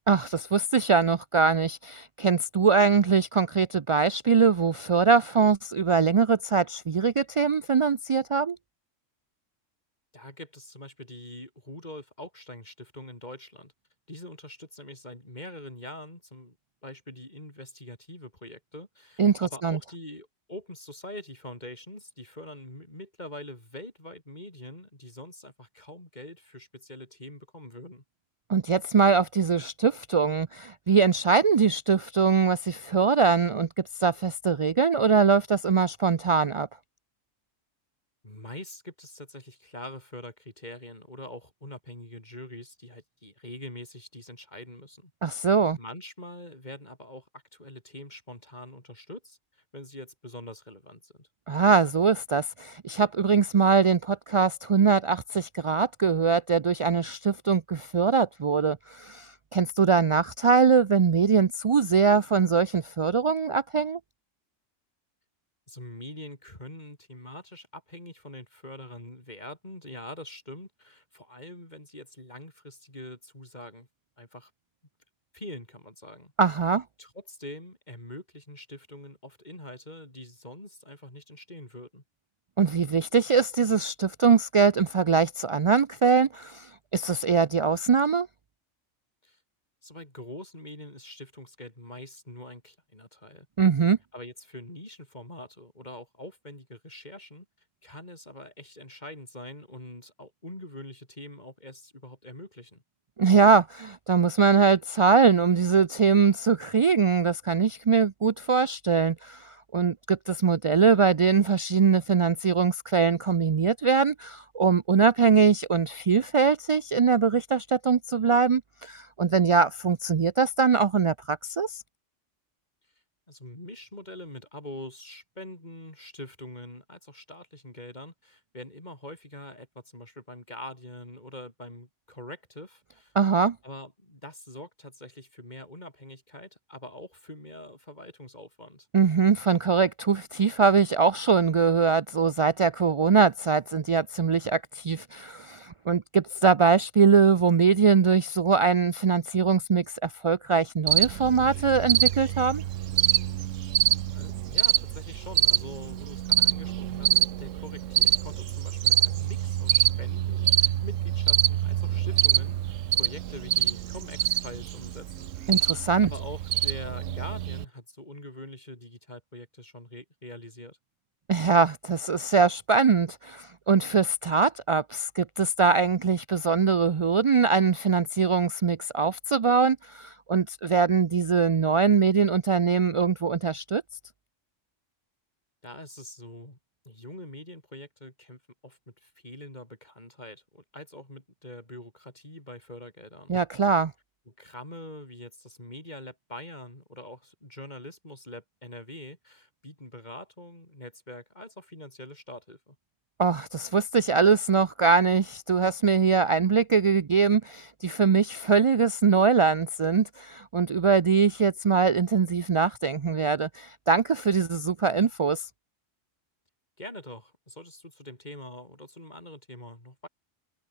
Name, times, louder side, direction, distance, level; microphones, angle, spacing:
voice 1, 0.1-8.6 19.2-19.8 28.5-36.7 45.2-45.8 51.5-64.0 76.4-76.8 82.6-88.3 93.6-94.0 103.2-121.8 133.1-133.6 138.9-152.6 165.5-166.1 171.3-183.8 193.3-193.9 203.2-215.5, right 5 dB, 55° right, 0.3 m, -22 dB
voice 2, 10.1-13.7 14.1-16.6 16.8-28.0 38.2-45.5 45.8-51.3 65.7-73.9 74.2-74.5 75.3-76.3 77.0-82.0 89.2-89.4 89.8-93.5 94.1-97.5 97.8-102.8 123.3-133.2 133.6-138.9 153.5-153.7 154.1-165.6 166.0-170.8 185.6-186.6 186.8-193.3 194.3-202.8 216.8-220.1, left 1 dB, 35° left, 6.0 m, -44 dB
Cricket, 150.9-167.6, right 12 dB, 90° right, 1.0 m, -25 dB
omnidirectional pair, 1.3 m